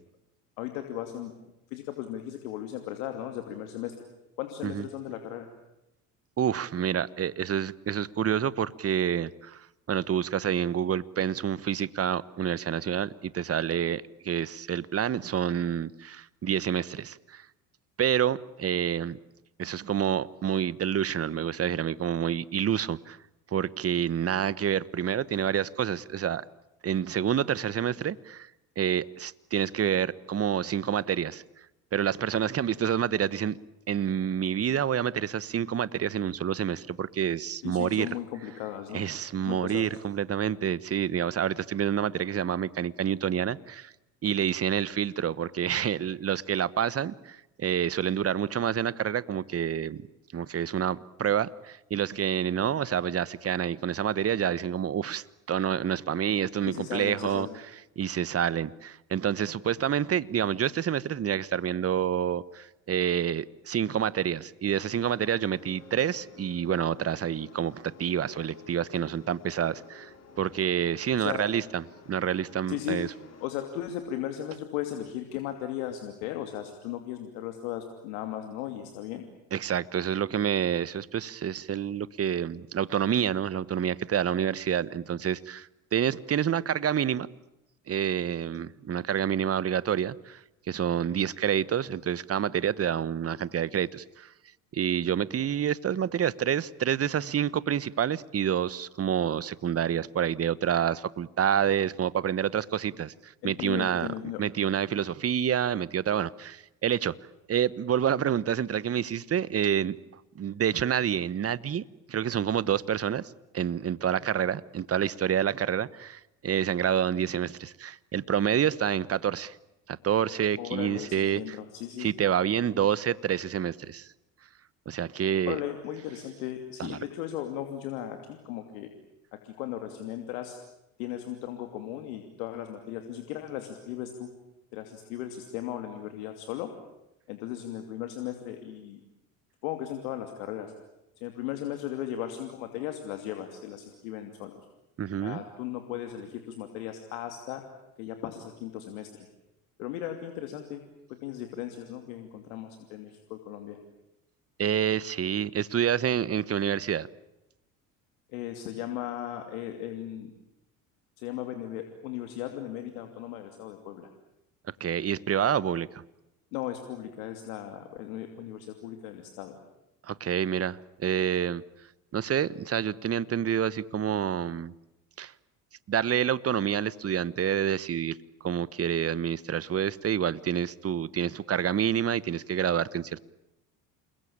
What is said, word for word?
Ahorita que vas en física, pues me dijiste que volviste a empezar, ¿no? Desde el primer semestre. ¿Cuántos Ujú. semestres son de la carrera? Uf, mira, eh, eso es, eso es curioso porque, bueno, tú buscas ahí en Google Pensum Física Universidad Nacional y te sale que es el plan, son diez semestres. Pero eh, eso es como muy delusional, me gusta decir a mí, como muy iluso, porque nada que ver. Primero, tiene varias cosas. O sea, en segundo o tercer semestre eh, s- tienes que ver como cinco materias, pero las personas que han visto esas materias dicen, en mi vida voy a meter esas cinco materias en un solo semestre porque es Y sí, son muy morir. complicadas, ¿no? Es Muy morir pesadas. completamente. Sí, digamos, ahorita estoy viendo una materia que se llama mecánica newtoniana y le dicen el filtro, porque el- los que la pasan eh, suelen durar mucho más en la carrera, como que, como que es una prueba, y los que no, o sea, pues ya se quedan ahí con esa materia, ya dicen como, uff, esto no, no es para mí, esto es Y muy se salen, se complejo, salen. y se salen. Entonces, supuestamente, digamos, yo este semestre tendría que estar viendo eh, cinco materias, y de esas cinco materias yo metí tres, y bueno, otras ahí como optativas o electivas que no son tan pesadas, porque sí, O no es sea, realista, no es realista sí, eso. sí. O sea, tú desde el primer semestre puedes elegir qué materias meter. O sea, si tú no quieres meterlas todas, nada más no, y está bien. Exacto, eso es lo que me, eso es pues, es el- lo que, la autonomía, ¿no? La autonomía que te da la universidad. Entonces, tienes, tienes una carga mínima, eh, una carga mínima obligatoria, que son diez créditos, entonces cada materia te da una cantidad de créditos. Y yo metí estas materias, tres, tres de esas cinco principales y dos como secundarias por ahí de otras facultades, como para aprender otras cositas. Metí Entiendo, entiendo, una, entiendo. metí una de filosofía, metí otra, bueno, el hecho. Eh, vuelvo a la pregunta central que me hiciste. Eh, de hecho, nadie, nadie, creo que son como dos personas en, en toda la carrera, en toda la historia de la carrera, eh, se han graduado en diez semestres. El promedio está en catorce, catorce, Órale, sí, quince, bien, Ro- sí, si te sí. va bien, doce, trece semestres. O sea que Órale, muy interesante. está Sí, de largo. hecho eso no funciona aquí, como que aquí cuando recién entras tienes un tronco común y todas las materias, ni siquiera las escribes tú, te las escribe el sistema o la universidad solo. Entonces en el primer semestre, y supongo que es en todas las carreras, si en el primer semestre debes llevar cinco materias, las llevas, se las escriben solos. Ujú. Ah, tú no puedes elegir tus materias hasta que ya pases al quinto semestre. Pero mira, qué interesante, pequeñas diferencias, ¿no?, que encontramos entre México y Colombia. Eh, sí, ¿estudias en, en qué universidad? Eh, se llama, eh, en- se llama Beneve- Universidad Benemérita Autónoma del Estado de Puebla. Ok, ¿y es privada o pública? No, es pública, es la es una universidad pública del Estado. Ok, mira, eh, no sé, o sea, yo tenía entendido así como darle la autonomía al estudiante de decidir cómo quiere administrar su este, igual tienes tu, tienes tu carga mínima y tienes que graduarte en cierto.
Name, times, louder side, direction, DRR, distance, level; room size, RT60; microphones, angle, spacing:
voice 1, 0.6-1.3 1.7-4.0 4.4-5.5 37.6-39.0 39.4-39.9 56.6-57.6 71.1-71.4 72.7-73.0 73.4-79.2 103.4-104.4 120.6-122.1 125.4-128.9 129.4-130.6 131.0-134.3 134.7-136.7 137.3-139.0 139.6-140.7 141.2-144.6 145.2-147.6 148.0-149.3 149.8-150.8 151.2-153.8 158.3-160.3 161.2-164.1 166.5-169.6, left 12 dB, 80° left, 6 dB, 2.9 m, -36 dB
voice 2, 6.4-17.4 18.0-19.2 19.6-23.2 23.5-26.4 26.8-28.5 28.8-31.4 31.9-33.6 33.9-38.1 38.9-43.9 44.2-50.0 50.3-57.5 58.0-73.1 79.5-87.3 87.9-90.4 90.7-94.3 94.7-104.1 104.4-107.1 107.5-110.0 110.3-119.6 119.9-121.6 122.0-124.1 124.9-125.6 126.8-127.0 145.0-145.4 154.6-157.1 164.8-166.0 170.0-171.6 172.1-174.7 175.2-175.3 175.9-178.2 178.4-183.2, right 9 dB, 35° right, 19 dB, 1.2 m, -28 dB
Ship Crane, 64.8-73.5, left 4 dB, 40° left, 6.5 m, -52 dB
28.5 x 22.0 x 8.8 m, 0.90 s
hypercardioid pair, 70°, 41 cm